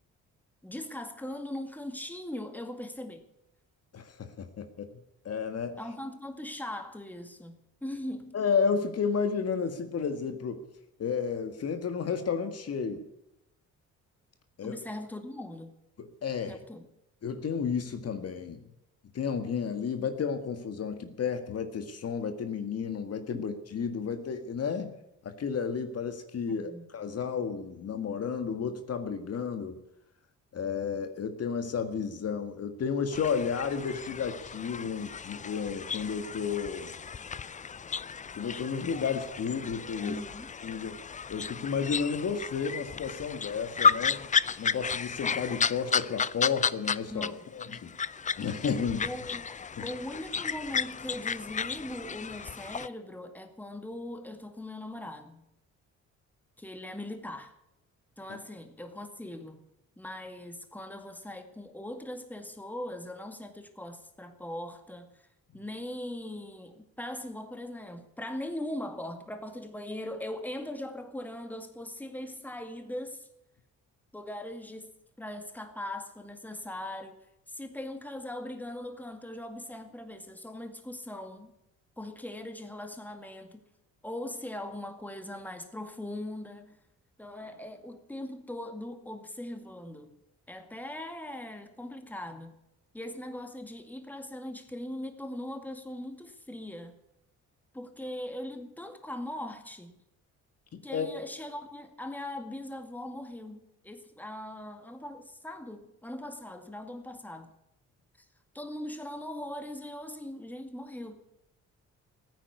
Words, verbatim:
Descascando num cantinho, eu vou perceber. É, É um né? tanto quanto chato isso. É, eu fiquei imaginando assim, por exemplo, é, você entra num restaurante cheio. Observo todo mundo. O tempo É, todo. eu tenho isso também. Tem alguém ali, vai ter uma confusão aqui perto, vai ter som, vai ter menino, vai ter bandido, vai ter, né? Aquele ali parece que é um Uhum. casal namorando, o outro tá brigando. É, eu tenho essa visão, eu tenho esse olhar investigativo é, quando eu tô, quando eu tô nos lugares públicos, Uhum. assim, eu fico imaginando você numa situação dessa, né? Não gosto de sentar de costa para porta no restaurante. O, o único momento que eu desligo o meu cérebro é quando eu tô com o meu namorado, que ele é militar. Então, assim, eu consigo. Mas quando eu vou sair com outras pessoas, eu não sento de costas pra porta, nem para assim, igual por exemplo, para nenhuma porta, para porta de banheiro, eu entro já procurando as possíveis saídas, lugares para escapar se for necessário. Se tem um casal brigando no canto, eu já observo para ver se é só uma discussão corriqueira de relacionamento ou se é alguma coisa mais profunda. Então é, é o tempo todo observando. É até complicado. E esse negócio de ir para a cena de crime me tornou uma pessoa muito fria, porque eu lido tanto com a morte que aí É, chega alguém- a minha bisavó morreu. Esse, ah, ano passado? Ano passado, final do ano passado. Todo mundo chorando horrores e eu assim, gente, morreu.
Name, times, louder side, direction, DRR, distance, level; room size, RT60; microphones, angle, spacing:
voice 1, 0.6-3.3 5.8-7.5 7.8-8.4 14.6-15.7 16.5-16.9 23.3-23.4 26.5-26.8 40.0-40.5 47.1-47.8 49.0-55.4 56.6-57.5 58.2-59.7 60.0-65.3 65.5-73.3 74.1-77.2 77.5-81.5 82.0-83.6 84.0-86.8 87.2-90.2 90.5-92.6 92.9-97.0 97.7-100.0 100.8-107.5 108.2-108.3 108.5-111.2, left 1 dB, 5° left, 7 dB, 2.1 m, -40 dB
voice 2, 3.9-4.9 5.3-5.8 8.3-10.6 11.0-13.1 14.6-14.8 16.0-16.6 17.2-18.6 19.1-24.9 25.2-29.8 30.5-36.9 38.4-40.1 40.6-41.0 41.3-44.3 44.6-47.7 48.4-49.1 49.8-49.9 58.3-58.4 100.7-101.1, left 6 dB, 55° left, 8 dB, 1.9 m, -32 dB
sound 1, 33.1-47.3 47.6-52.9, left 6 dB, 25° left, 0.5 m, -33 dB
15.0 x 9.6 x 9.6 m, 0.86 s
cardioid pair, 90°, 30 cm